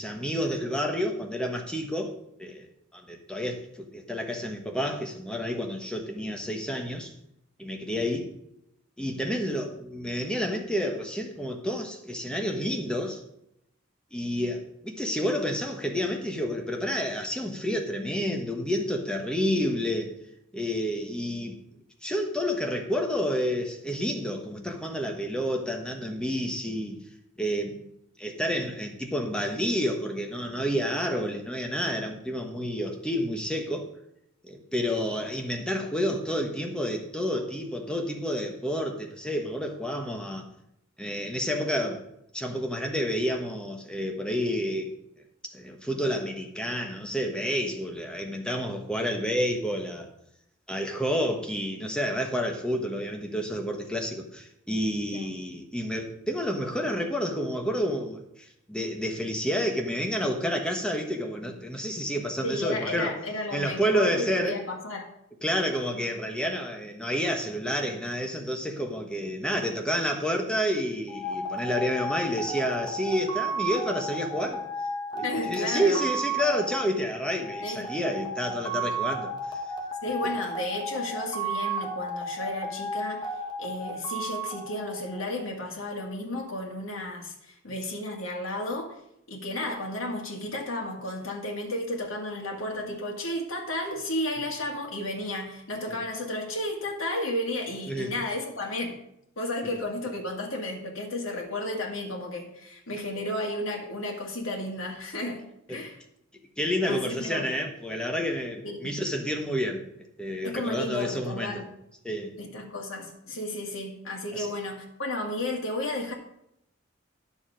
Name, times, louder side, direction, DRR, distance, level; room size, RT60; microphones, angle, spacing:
voice 1, 0.0-2.1 2.4-2.7 2.9-7.1 7.6-8.3 9.0-13.2 14.1-20.1 20.5-21.6 22.0-27.0 27.4-27.9 28.2-33.9 34.4-40.5 41.0-42.0 42.3-44.9 45.5-50.1 50.7-63.1 63.5-64.6 65.4-74.6 75.1-79.3 80.2-80.3 95.9-96.0 97.9-98.1 99.6-99.7 105.7-105.8 106.6-109.8 110.2-111.6 112.0-112.3 114.3-114.5, equal, 5° left, 2 dB, 1.2 m, -29 dB
voice 2, 62.4-65.1 75.2-76.0 77.6-77.9 80.0-83.3 83.6-89.0 89.3-99.0 99.4-106.0 106.8-107.4 108.6-109.0 110.4-111.7 112.4-116.1, left 1 dB, 85° left, 0 dB, 2.1 m, -33 dB
sound 1, 71.1-85.5, right 2 dB, 20° left, 1.6 m, -33 dB
9.6 x 7.1 x 5.2 m, 0.79 s
head